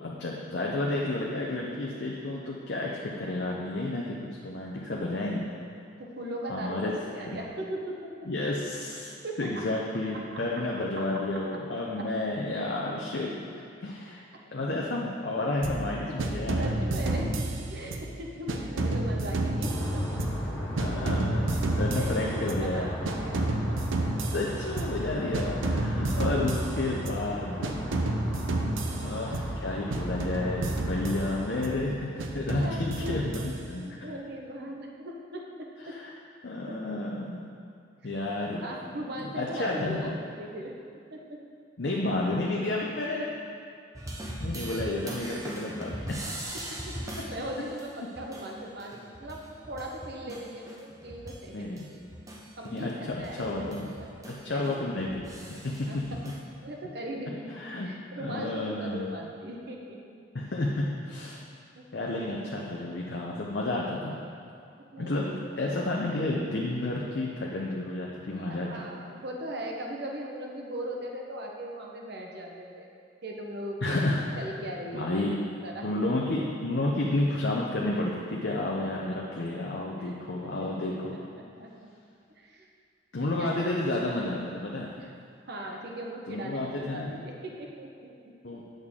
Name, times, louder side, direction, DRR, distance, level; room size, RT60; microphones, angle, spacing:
voice 1, 0.0-4.2 4.4-5.5 6.5-6.9 7.2-7.4 8.3-13.3 13.8-14.2 14.5-16.8 20.7-22.9 24.3-27.8 29.0-33.9 35.9-36.1 36.4-37.4 38.0-38.6 39.2-40.1 41.8-43.3 44.4-46.2 51.5-51.9 52.6-52.9 53.3-53.9 54.3-56.0 57.6-57.9 58.2-59.1 60.3-61.4 61.9-64.2 65.0-65.3 65.6-68.7 73.8-74.3 74.9-75.3 75.8-81.2 83.1-84.9 86.3-87.1 88.4-88.6, left 2 dB, 55° left, -3 dB, 0.6 m, -31 dB
voice 2, 6.0-8.3 9.2-9.6 10.3-10.4 12.0-12.1 16.6-20.0 20.8-20.9 21.8-24.2 27.0-27.1 28.2-28.3 28.9-29.2 32.5-35.9 36.7-37.0 38.6-40.7 41.1-41.4 46.7-49.4 49.7-51.8 52.6-53.7 54.0-54.1 54.5-54.7 55.7-56.0 56.6-57.5 57.8-60.2 61.7-61.8 64.8-65.4 68.5-72.9 73.2-75.4 75.6-76.2 78.7-78.8 79.4-79.7 80.0-80.1 80.4-81.9 82.4-82.7 83.4-83.8 85.0-85.1 85.5-88.1, equal, 55° right, 0 dB, 0.9 m, -39 dB
sound 1, 15.6-15.9 16.2-18.1 18.5-20.5 20.8-22.7 23.0-25.1 25.3-27.3 27.6-29.6 29.9-31.8 32.2-33.9, right 2 dB, 80° right, 0.6 m, -31 dB
sound 2, 19.6-31.7, equal, 10° left, 0.9 m, -36 dB
sound 3, 44.0-51.5 51.8-56.4, right 1 dB, 15° right, 0.7 m, -40 dB
8.5 x 6.5 x 3.6 m, 2.4 s
head